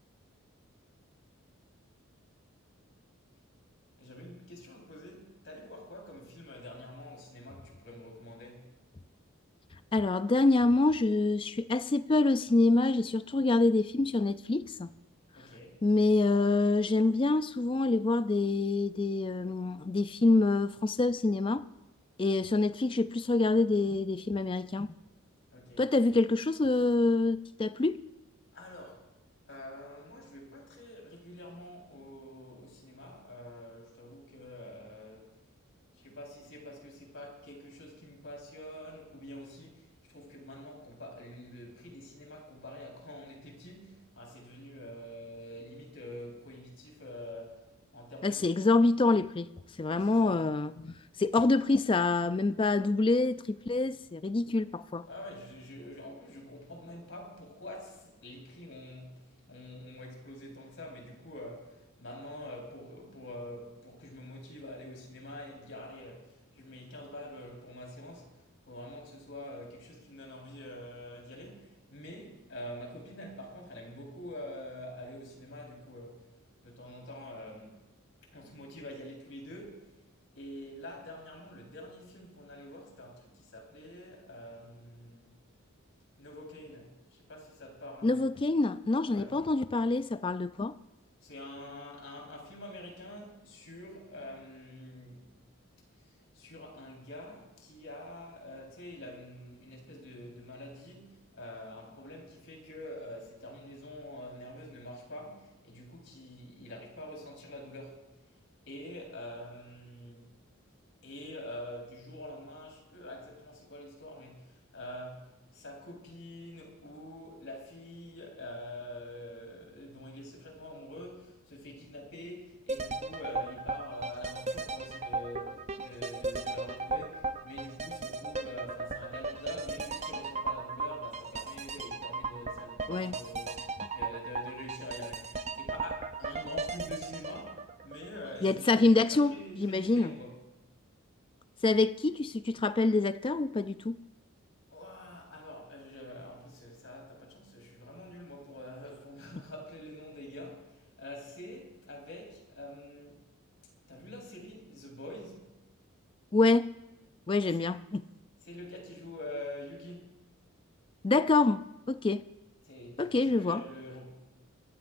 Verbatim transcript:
J'avais une question à te poser. T'es allé voir quoi comme film euh, dernièrement au cinéma que tu pourrais me recommander? Alors, dernièrement, je suis assez peu allée au cinéma. J'ai surtout regardé des films sur Netflix. Ok. Mais euh, j'aime bien souvent aller voir des, des, euh, des films euh, français au cinéma. Et sur Netflix, j'ai plus regardé des, des films américains. Toi, t'as Ok. vu quelque chose euh, qui t'a plu? Alors, euh, moi je vais pas très régulièrement au, au cinéma. Euh, je t'avoue que euh, je sais pas si c'est parce que c'est pas quelque chose qui me passionne ou bien aussi je trouve que maintenant compa- le prix des cinémas comparé à quand on était petit, ah, c'est devenu euh, limite euh, prohibitif euh, en termes Là, de c'est prix. exorbitant les prix. C'est Ouais, c'est vraiment... ça. euh, c'est hors de prix, ça a même pas doublé, triplé. C'est ridicule parfois. Ah ouais, je, je- en plus, je comprends même pas pourquoi c- les prix ont, ont- ont explosé tant que ça, mais du coup, euh, maintenant, euh, pour, pour, euh, pour que je me motive à aller au cinéma et me dire, allez, euh, je mets quinze balles euh, pour ma séance, il faut vraiment que ce soit euh, quelque chose qui me donne envie euh, d'y aller. Mais euh, ma copine, elle, par contre, elle aime beaucoup euh, aller au cinéma, du coup, euh, de temps en temps, euh, on se motive à y aller tous les deux. Et là, dernièrement, le dernier film qu'on allait voir, c'était un truc qui s'appelait euh, Novocaine. Je sais pas si ça te parle. Novocaine? Non, j'en ai Ouais. pas entendu parler. Ça parle de quoi? C'est un, un- un film américain sur, euh, sur un gars qui a, euh, tu sais, il a une, une espèce de, de maladie, euh, un problème qui fait que euh, ses terminaisons euh, nerveuses ne marchent pas et du coup qui, il n'arrive pas à ressentir la douleur. Et, euh, Et euh, du jour au lendemain, je ne sais plus exactement c'est quoi l'histoire, mais euh, sa copine ou la fille euh, dont il est secrètement amoureux se fait kidnapper et du coup euh, il part euh, à l'aventure pour essayer de, de, de- de la retrouver. Mais du coup, il se retrouve, euh, enfin c'est un gars lambda, mais vu qu'il ne ressent pas la douleur, bah, ça permet, il permet de, ça lui permet Ouais. de, de, de- de réussir à y arriver. C'est pas un grand film de cinéma, mais euh, Il y a- C'est un film c'est pas d'action, très, très j'imagine. discret quoi. C'est avec qui? Tu, sais- tu te rappelles des acteurs ou pas du tout? Ouah, alors, euh, je- en plus, euh, ça, t'as pas de chance, je suis vraiment nul moi pour, euh, pour me rappeler les noms des gars. Euh, c'est avec. euh, T'as vu la série The Boys? Ouais, ouais, j'aime C'est bien. c'est le gars qui joue euh, Yugi. D'accord, ok, C'est ok, tu je vois. le, le héros.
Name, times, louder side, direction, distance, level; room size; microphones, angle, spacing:
voice 1, 4.0-8.7 15.3-15.8 25.5-25.8 28.5-29.1 29.5-35.3 35.9-47.6 47.9-48.6 49.9-50.4 55.0-59.2 59.5-76.3 76.6-77.8 78.3-79.9 80.4-85.3 86.2-88.1 89.1-89.3 91.2-95.2 96.3-108.1 108.7-110.3 111.0-140.4 144.7-153.2 153.9-155.5 157.6-157.7 158.4-160.1 162.7-164.1, left 1 dB, 60° left, 4.3 m, -46 dB
voice 2, 9.9-14.9 15.8-21.6 22.2-24.9 25.8-28.0 48.2-49.5 49.8-55.1 88.0-90.7 132.9-133.1 138.4-140.1 141.6-144.0 156.3-156.7 157.3-158.0 161.0-162.2 163.0-163.6, left 3 dB, 25° left, 0.4 m, -26 dB
sound 1, 122.7-138.6 138.9-139.0, right 3 dB, 30° right, 0.7 m, -36 dB
24.5 x 14.0 x 2.6 m
head